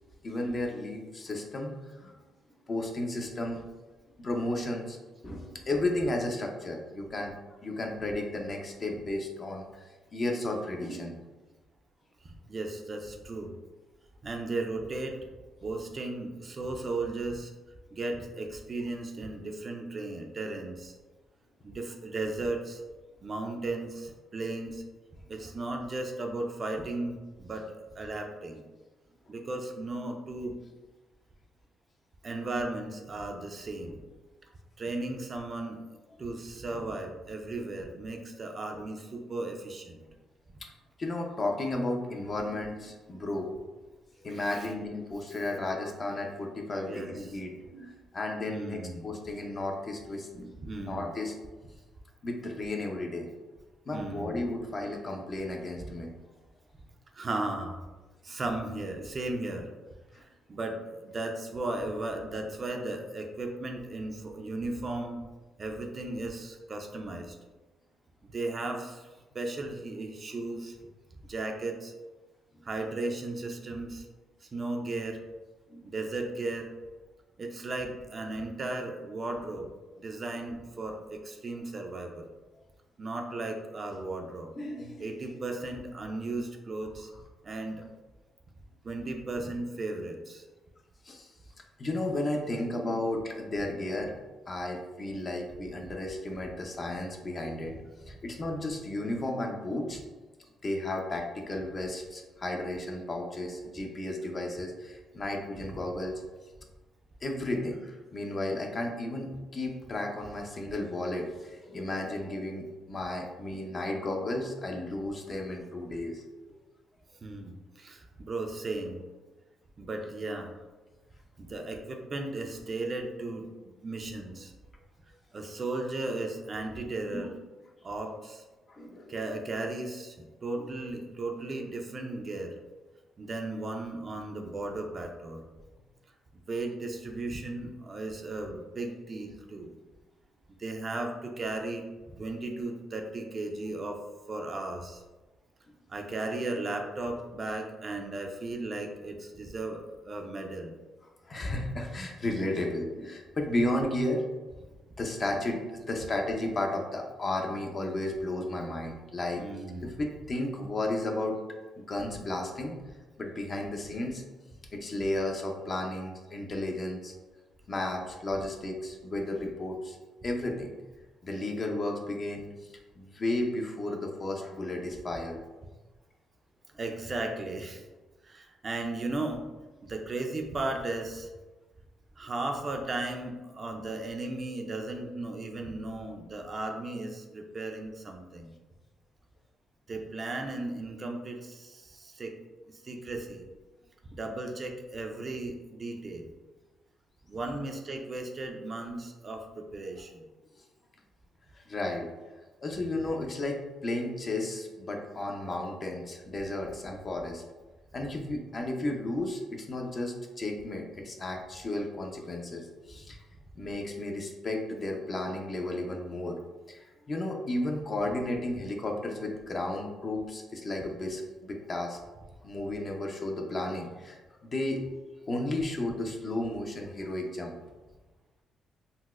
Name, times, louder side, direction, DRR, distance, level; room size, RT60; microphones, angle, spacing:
voice 1, 0.2-2.1 2.7-3.6 4.2-5.0 5.2-7.3 7.6-11.2 29.2-29.3 36.7-36.8 41.0-43.5 44.2-51.3 52.2-53.3 53.9-56.1 60.1-60.2 72.5-72.6 75.7-75.8 84.6-85.1 91.0-91.3 91.8-94.1 94.5-97.7 98.1-100.0 100.6-106.1 107.2-116.2 127.1-127.3 128.7-129.1 151.2-154.2 155.0-155.6 155.9-159.4 159.8-161.4 161.8-162.8 163.2-164.2 164.8-167.1 167.7-170.0 170.2-170.7 171.2-175.4 201.5-202.1 202.6-207.4 207.9-213.2 213.6-216.4 216.7-222.0 222.4-224.8 225.3-227.6, left 1 dB, 40° left, 2 dB, 0.5 m, -33 dB
voice 2, 12.2-13.5 14.2-15.2 15.6-17.5 17.9-21.0 21.6-22.8 23.2-24.8 25.3-28.6 29.3-30.6 32.2-34.0 34.8-35.8 36.2-40.0 44.3-44.7 46.8-47.3 48.5-49.1 50.6-51.2 53.9-54.4 55.8-55.9 57.1-57.8 58.2-59.7 60.2-65.2 65.6-67.4 68.3-69.1 69.3-70.8 71.2-71.9 72.6-74.1 74.5-75.2 75.8-76.7 77.4-79.7 80.0-82.3 83.0-84.5 85.0-87.1 87.4-87.8 88.8-90.5 105.6-105.8 117.2-119.0 119.8-120.5 121.4-123.5 123.8-124.5 125.3-127.3 127.8-128.4 129.1-132.5 133.2-135.5 136.5-139.7 140.6-144.0 144.3-145.0 145.9-150.7 159.3-160.0 176.7-177.8 178.2-179.4 179.8-181.3 182.2-188.5 189.9-192.3 192.7-193.4 194.1-196.2 197.3-200.2, right 2 dB, 40° right, 3 dB, 0.4 m, -36 dB
3.9 x 2.1 x 2.4 m, 1.2 s
cardioid pair, 90°, 0 cm